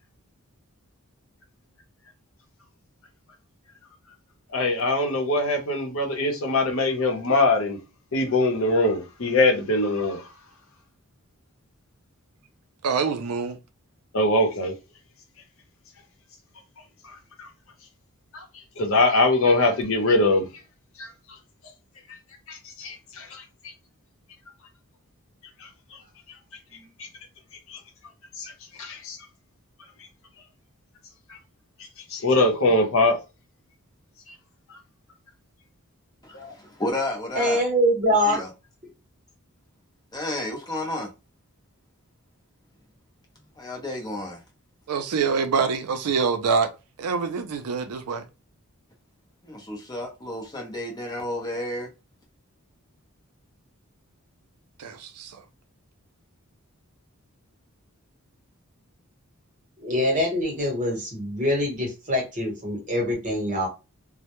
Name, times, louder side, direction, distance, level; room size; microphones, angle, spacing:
voice 1, 4.5-7.8 8.1-10.3 14.1-14.7 17.0-17.5 18.3-18.4 18.8-20.5 21.0-21.1 22.5-23.7 25.6-25.7 27.0-27.1 27.7-27.8 28.4-28.5 28.8-29.2 31.3-31.4 32.1-33.2 34.3-34.4 36.3-36.5, left 2 dB, 65° left, 0.7 m, -23 dB
voice 2, 12.8-13.6 44.9-46.7 47.0-48.2 54.8-55.4, right 5 dB, 90° right, 0.4 m, -25 dB
voice 3, 36.2-37.6 38.3-38.5 40.1-41.1 43.6-44.4 49.4-51.9, left 1 dB, 20° left, 0.6 m, -31 dB
voice 4, 37.3-38.4 59.8-63.7, equal, 35° right, 0.9 m, -24 dB
2.1 x 2.0 x 2.9 m
head